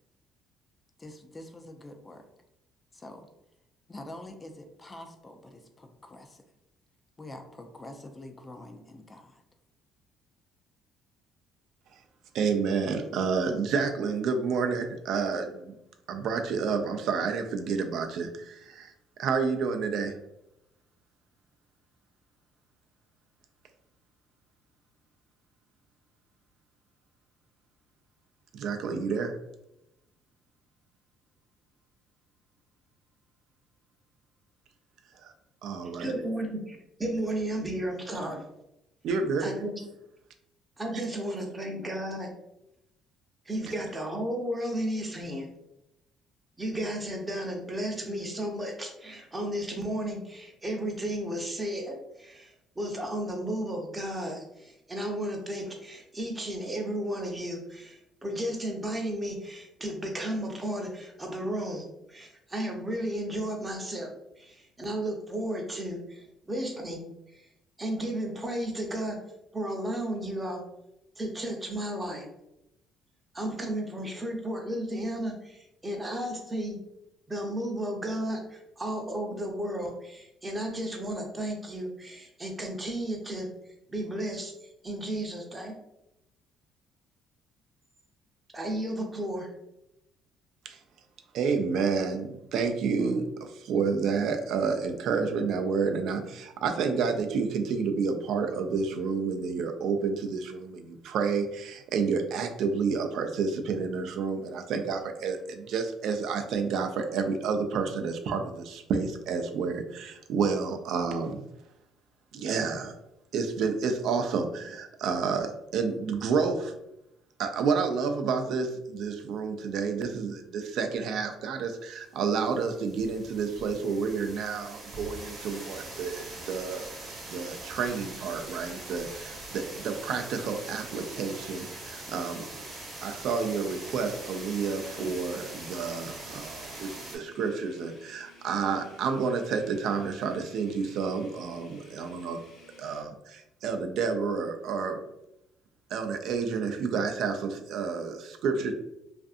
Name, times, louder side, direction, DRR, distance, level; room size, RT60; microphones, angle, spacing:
voice 1, 1.0-2.2 2.9-3.3 3.9-6.4 7.2-9.4, left 1 dB, 20° left, 5 dB, 0.4 m, -46 dB
voice 2, 12.3-15.7 16.1-18.9 19.2-20.2 28.5-29.4 35.2-35.3 35.6-36.2 39.0-39.5 90.6-90.8 91.3-111.4 112.3-112.9 113.3-116.7 117.4-132.5 133.0-142.4 142.8-145.0 145.9-148.7, right 5 dB, 70° right, 6 dB, 0.4 m, -30 dB
voice 3, 36.0-38.4 39.4-39.8 40.8-42.3 43.5-45.5 46.6-64.1 64.4-67.1 67.8-69.2 69.5-70.6 71.2-72.3 73.3-76.8 77.3-83.5 83.9-84.5 84.8-85.7 88.5-89.5, right 1 dB, 15° right, 1 dB, 0.6 m, -33 dB
sound 1, 122.2-137.2, right 2 dB, 45° right, 1.0 m, -43 dB
sound 2, 129.5-129.6 130.1-130.2 132.2-143.0, left 1 dB, 60° left, 0.9 m, -55 dB
2.5 x 2.5 x 2.4 m, 0.85 s
cardioid pair, 95°, 0 cm